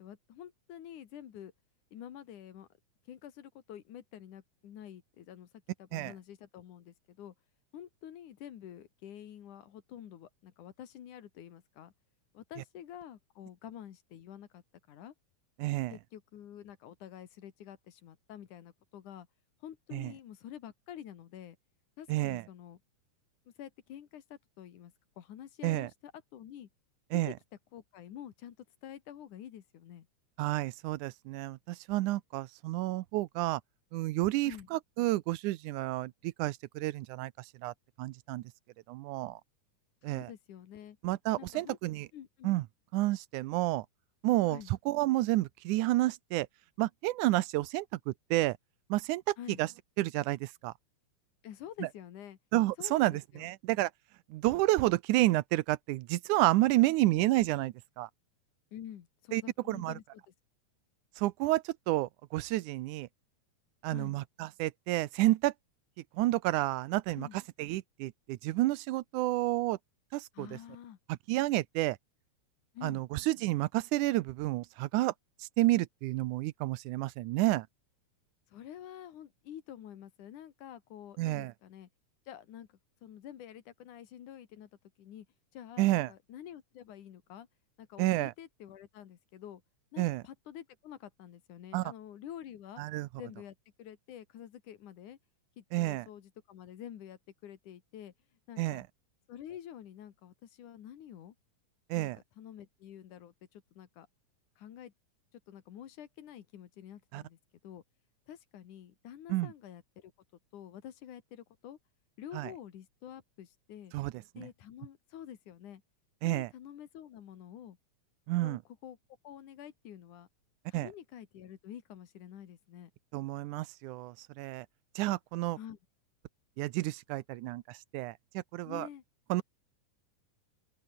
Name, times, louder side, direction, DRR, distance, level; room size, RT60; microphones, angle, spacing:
voice 1, 0.0-1.5 1.9-2.7 3.1-5.5 5.8-7.3 7.7-11.9 12.3-15.1 15.9-19.3 19.6-21.6 22.0-22.8 23.6-26.7 27.1-27.3 27.7-30.1 34.4-34.7 40.0-41.0 41.4-41.8 42.1-42.5 44.5-44.7 49.4-49.6 51.4-52.4 52.8-53.5 58.7-60.2 63.9-64.2 67.2-67.4 70.3-71.0 72.7-73.0 78.5-81.9 82.3-84.7 85.0-85.3 85.5-87.5 87.8-89.6 89.9-92.8 93.2-95.2 95.6-98.1 98.5-98.8 99.3-101.3 101.9-104.1 104.6-104.9 105.3-107.4 107.6-107.8 108.3-110.1 110.5-111.8 112.2-113.9 114.4-115.8 116.2-117.8 118.4-119.0 119.2-120.3 120.7-122.9 125.6-125.8 128.6-129.0, left 10 dB, 85° left, 3.2 m, -48 dB
voice 2, 15.6-15.9 19.9-20.1 22.1-22.4 25.6-25.9 27.1-27.3 30.4-33.6 33.9-38.4 38.9-39.4 40.0-40.3 41.0-42.1 42.4-42.6 42.9-43.9 44.2-44.6 44.9-46.5 46.8-48.6 48.9-49.7 50.0-50.7 51.8-51.9 52.5-53.9 54.3-58.1 59.3-59.4 59.7-60.0 61.2-63.1 63.8-65.5 66.1-67.3 67.6-69.8 70.1-70.5 71.1-72.0 72.8-75.1 75.4-77.7 81.2-81.5 85.8-86.1 88.0-88.3 90.0-90.2 91.7-91.9 92.8-93.1 95.7-96.1 98.6-98.8 101.9-102.2 107.1-107.2 109.3-109.5 112.3-112.5 113.9-114.5 116.2-116.5 118.3-118.6 120.7-120.9 123.1-124.7 125.0-125.6 126.6-128.9 129.3-129.4, right 18 dB, 85° right, 2.2 m, -30 dB
open air
omnidirectional pair, 3.5 m